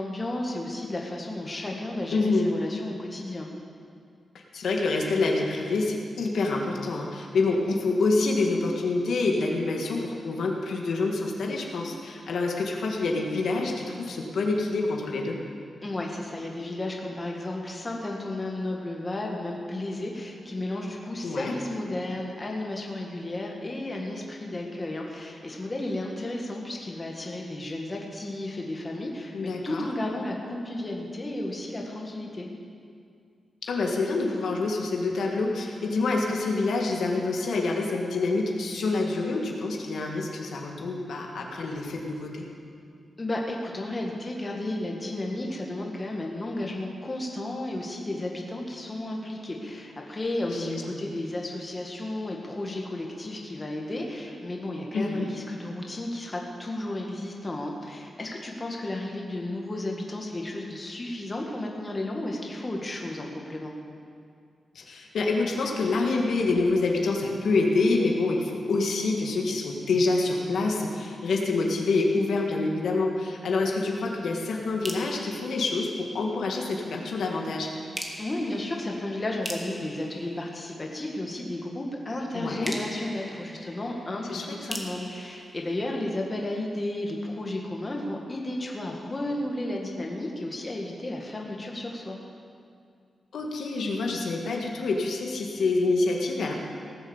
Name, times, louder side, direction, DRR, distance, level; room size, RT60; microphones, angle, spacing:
voice 1, 0.0-3.5 15.8-29.3 29.6-32.5 43.2-63.8 78.1-92.2, left 1 dB, 25° left, 0 dB, 1.7 m, -33 dB
voice 2, 2.1-2.5 4.3-15.4 21.2-21.5 29.3-29.9 33.6-42.3 50.5-51.0 54.9-55.3 64.8-77.7 82.3-82.8 84.3-84.8 93.3-96.5, left 3 dB, 80° left, 0 dB, 1.8 m, -27 dB
sound 1, 74.8-76.6 77.9-81.3 82.6-86.5, right 1 dB, 15° right, 1.5 m, -41 dB
17.5 x 7.5 x 7.2 m, 2.3 s
wide cardioid pair, 140°, 0 cm